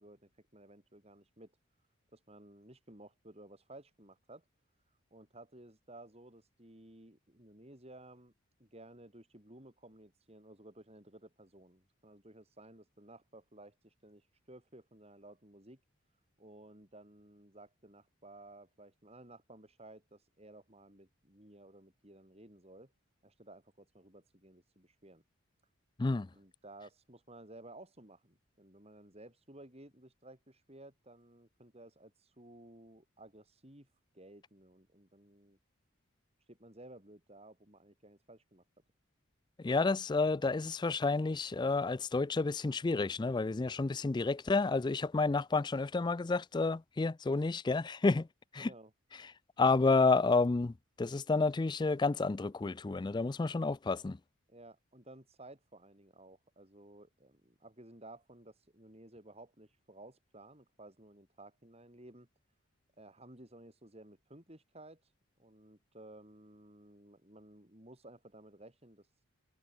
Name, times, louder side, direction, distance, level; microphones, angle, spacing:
voice 1, 0.0-1.6 2.1-4.4 5.1-8.3 8.6-15.8 16.4-22.9 23.2-25.2 26.3-33.9 34.1-35.6 36.5-38.6 48.6-48.9 54.5-62.3 63.0-65.0 65.4-69.1, right 1 dB, 30° right, 4.8 m, -55 dB
voice 2, 26.0-26.3 39.6-48.3 48.5-48.7 49.2-49.3 49.6-54.2, left 3 dB, 20° left, 0.3 m, -30 dB
head